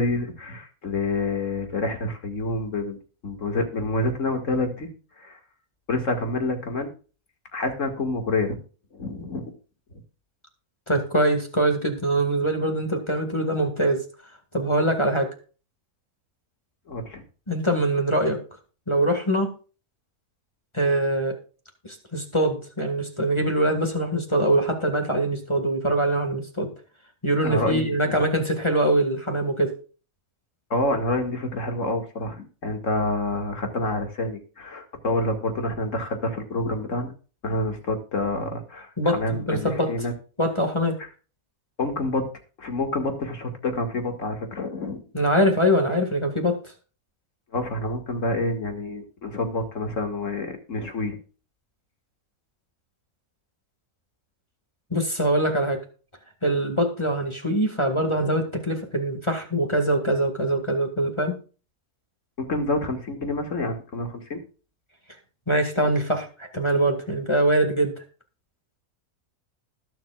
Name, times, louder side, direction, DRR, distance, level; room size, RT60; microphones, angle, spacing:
voice 1, 0.0-3.0 3.2-4.9 5.2-5.4 5.9-6.9 7.5-8.6 8.9-9.5 16.9-17.2 27.4-28.2 30.7-37.1 37.4-40.1 41.8-42.3 42.6-45.0 47.5-51.2 62.4-64.4, left 2 dB, 60° left, 4 dB, 2.4 m, -28 dB
voice 2, 10.9-14.0 14.5-15.3 17.5-18.4 18.9-19.5 20.7-21.4 21.8-26.7 27.2-29.8 39.0-39.9 40.4-41.0 45.1-46.7 54.9-55.8 56.4-61.4 65.5-67.9, right 1 dB, 20° left, 3 dB, 1.9 m, -23 dB
20.5 x 7.6 x 2.4 m, 0.36 s
omnidirectional pair, 1.5 m